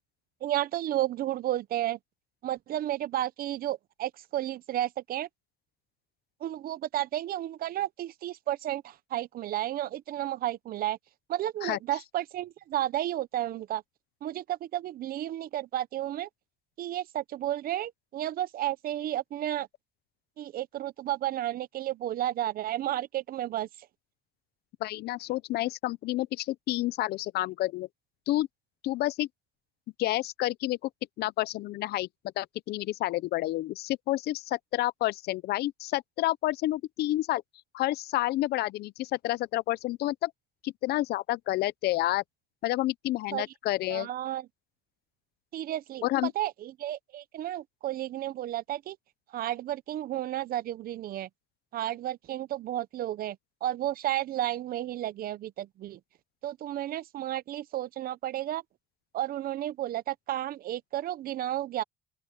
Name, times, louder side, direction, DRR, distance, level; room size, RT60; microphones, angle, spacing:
voice 1, 0.4-2.0 2.4-5.3 6.4-11.0 11.3-13.8 14.2-16.3 16.8-19.7 20.4-23.7 43.3-43.4 43.9-44.5 45.5-46.0 46.4-49.0 49.3-51.3 51.7-56.0 56.4-58.6 59.1-61.8, right 13 dB, 60° right, 0.8 m, -32 dB
voice 2, 24.8-27.9 28.3-28.5 28.8-29.3 30.0-30.9 31.2-32.1 32.4-37.4 37.7-40.3 40.6-42.2 42.6-44.1 46.0-46.3, left 16 dB, 75° left, 0.6 m, -29 dB
open air
cardioid pair, 110°, 17 cm